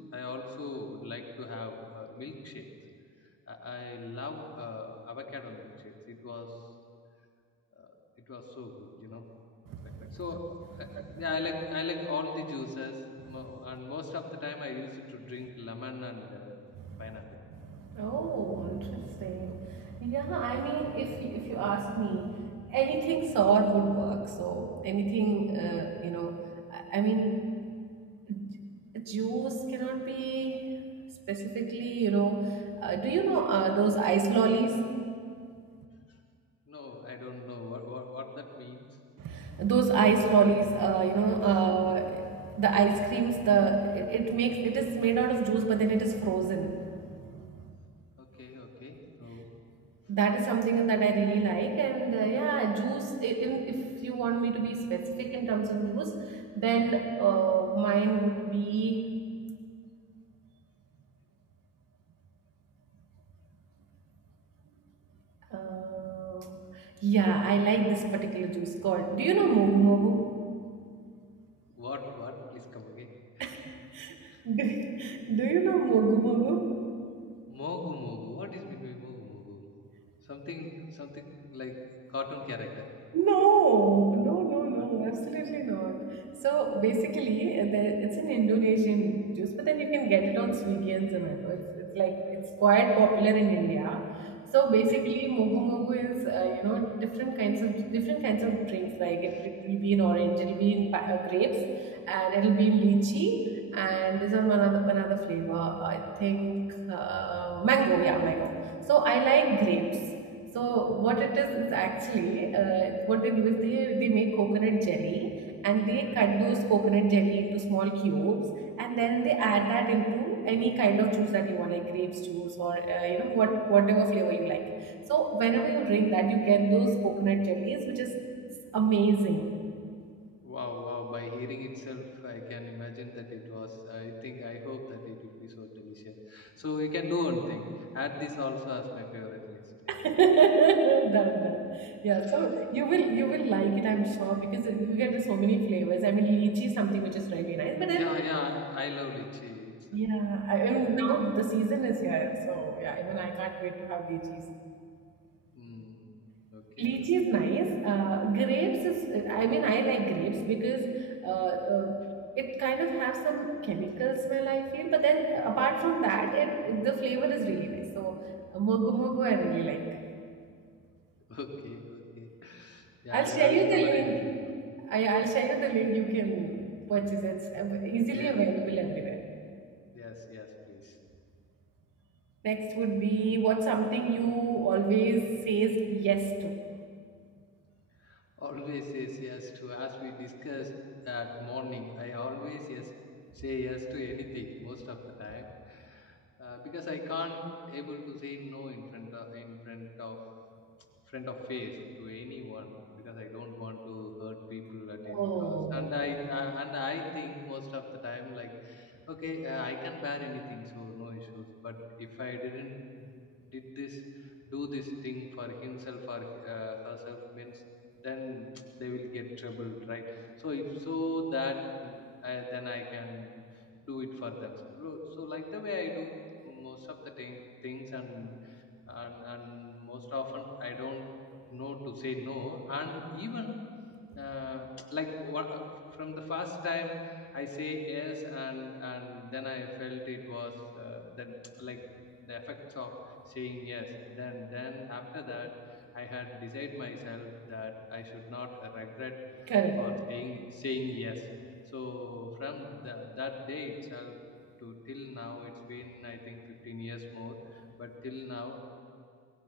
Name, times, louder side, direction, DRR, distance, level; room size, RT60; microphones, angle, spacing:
voice 1, 0.1-2.7 3.5-6.6 7.8-7.9 8.3-9.2 9.8-10.5 10.8-10.9 11.1-16.6 17.0-17.2 36.7-38.9 41.4-41.7 48.2-49.5 71.8-73.1 73.4-73.6 74.3-74.4 77.5-79.6 80.2-81.8 82.1-82.9 84.7-84.9 94.9-95.0 116.1-116.2 119.2-119.4 130.4-140.0 142.1-142.5 147.9-150.0 150.8-150.9 155.5-156.1 156.5-157.1 171.3-174.5 178.1-178.4 179.9-181.0 188.0-192.9 193.3-200.3 201.1-213.1 213.5-217.6 218.0-218.5 218.8-226.2 226.4-231.1 231.5-233.6 234.1-241.8 242.2-243.0 243.3-249.5 249.8-251.3 251.7-254.2 254.6-258.6, left 3 dB, 45° left, 2 dB, 3.6 m, -39 dB
voice 2, 9.7-10.1 10.9-11.0 17.7-22.4 22.7-26.4 26.7-27.4 28.3-28.4 28.9-30.6 31.3-34.8 39.2-47.3 50.1-59.1 65.5-66.6 67.0-70.3 73.4-74.1 74.4-76.7 83.1-86.0 86.4-106.6 106.9-108.5 108.9-110.0 110.5-115.4 115.6-118.5 118.8-128.1 128.7-129.5 139.9-148.1 149.9-154.4 156.8-162.0 162.4-168.2 168.5-169.8 173.1-174.2 174.9-179.2 182.4-186.5 205.0-205.9 249.5-249.8, right 5 dB, 80° right, 5 dB, 2.4 m, -27 dB
25.0 x 22.0 x 6.1 m, 2.1 s
supercardioid pair, 60°, 32 cm